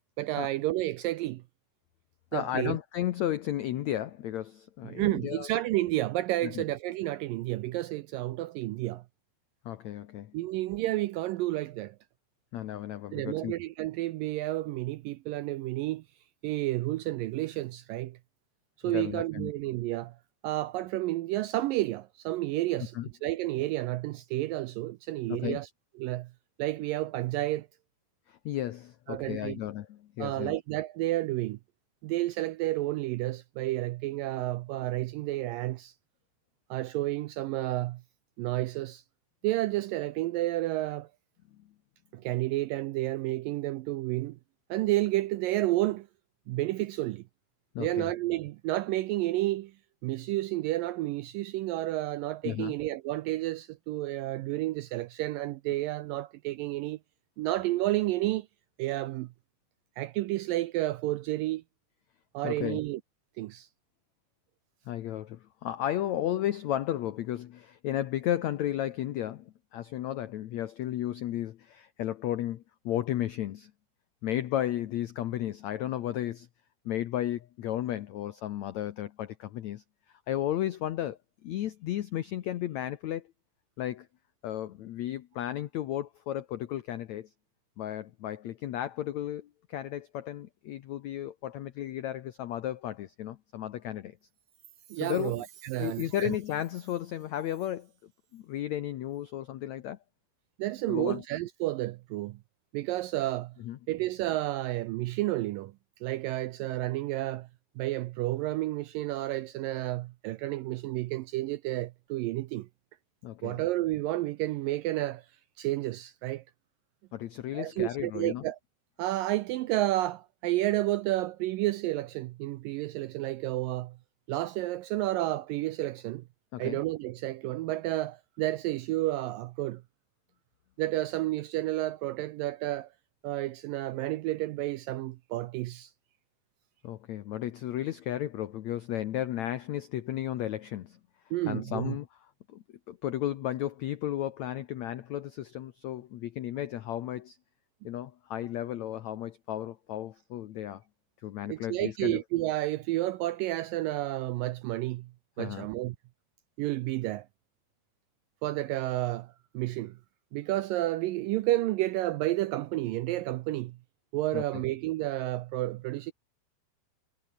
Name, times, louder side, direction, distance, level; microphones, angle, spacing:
voice 1, 0.2-1.4 2.3-2.8 4.8-9.0 10.3-12.0 13.1-16.0 16.4-18.2 18.8-20.2 20.4-23.0 23.2-25.7 26.0-26.3 26.6-27.7 29.1-29.6 30.2-31.6 32.0-35.9 36.7-38.0 38.4-39.0 39.4-41.1 42.1-44.4 44.7-46.1 46.5-47.2 47.8-49.7 50.0-57.0 57.4-58.5 58.8-59.3 60.0-61.6 62.3-63.0 63.4-63.7 94.9-96.4 100.6-102.4 102.7-103.5 103.9-105.7 106.0-107.5 107.8-112.7 113.4-115.3 115.6-116.4 117.5-118.6 119.0-124.0 124.3-126.2 126.6-129.8 130.8-132.9 133.2-135.9 141.3-142.0 151.5-155.1 155.4-156.0 156.6-157.3 158.4-160.0 160.3-163.8 164.1-166.1, right 17 dB, 80° right, 2.0 m, -31 dB
voice 2, 2.3-5.5 6.4-6.6 9.6-10.3 12.5-13.5 18.9-19.5 22.9-23.1 25.3-25.6 28.3-30.6 47.7-48.1 52.4-52.7 62.4-62.8 64.9-73.7 74.2-76.5 76.8-79.8 80.3-83.3 83.8-84.1 84.4-87.3 87.8-94.2 94.9-95.4 95.8-97.9 98.3-100.0 100.9-101.2 103.6-103.8 113.2-113.6 117.1-118.4 126.5-126.8 136.8-141.0 141.5-142.1 142.5-147.4 147.8-150.8 151.2-152.2 155.4-155.7 164.3-164.6, left 12 dB, 85° left, 1.5 m, -34 dB
Chime, 94.4-98.0 98.3-98.4, right 9 dB, 50° right, 2.9 m, -56 dB
omnidirectional pair, 4.6 m